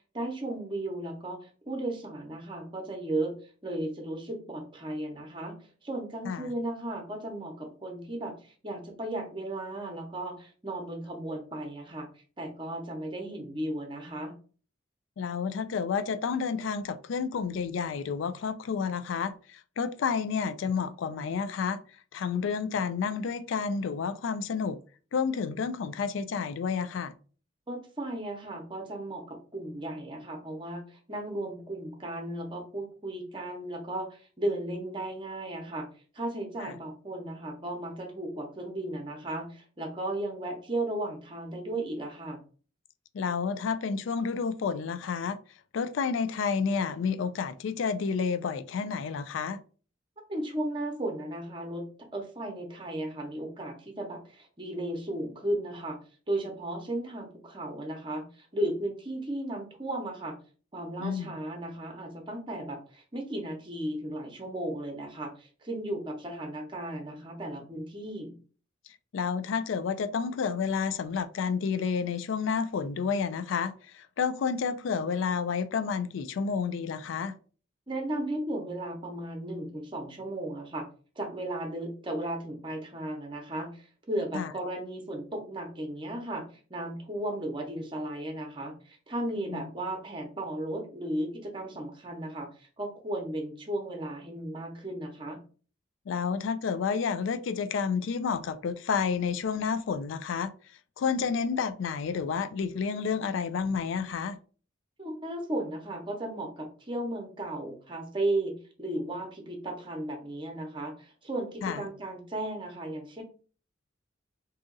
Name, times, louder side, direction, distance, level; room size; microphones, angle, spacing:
voice 1, 0.1-3.3 3.6-12.1 12.4-14.3 27.7-35.9 36.1-42.4 50.3-51.8 52.1-56.0 56.3-60.3 60.7-68.3 77.9-80.8 81.2-86.4 86.7-92.5 92.8-95.4 105.0-113.2, right 1 dB, 25° right, 0.8 m, -35 dB
voice 2, 15.2-21.8 22.1-24.8 25.1-27.1 36.6-36.7 43.1-45.4 45.7-49.6 61.0-61.4 69.1-77.3 84.3-84.5 89.5-89.7 96.1-100.5 101.0-104.4 111.6-111.8, left 6 dB, 75° left, 0.3 m, -30 dB
2.8 x 2.5 x 3.8 m
head